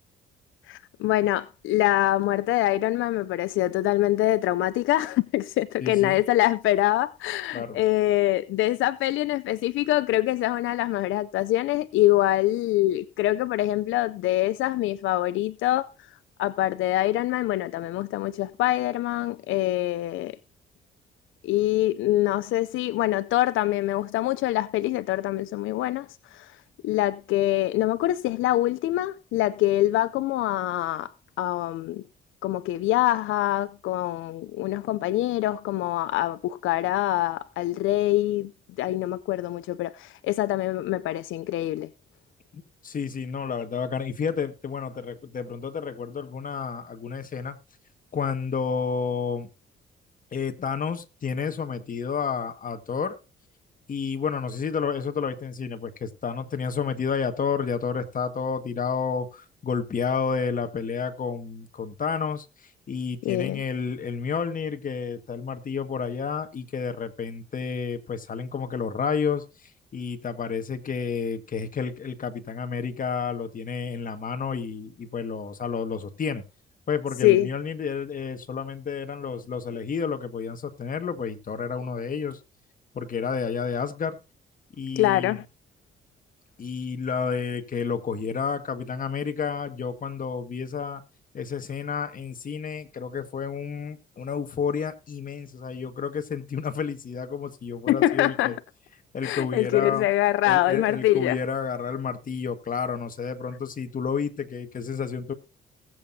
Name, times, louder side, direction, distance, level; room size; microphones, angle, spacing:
voice 1, 0.7-20.4 21.4-31.1 31.4-32.0 32.4-38.5 38.8-41.9 63.2-63.6 77.2-77.5 85.0-85.4 97.9-98.5 99.2-101.4, left 15 dB, 85° left, 0.5 m, -24 dB
voice 2, 5.8-6.2 7.5-7.8 42.5-47.6 48.1-49.5 50.3-53.2 53.9-76.4 76.9-82.4 82.9-84.2 84.8-85.4 86.6-91.0 91.3-98.5 99.1-100.1 100.4-105.3, left 6 dB, 45° left, 1.7 m, -30 dB
19.0 x 7.8 x 2.7 m
cardioid pair, 90°, 20 cm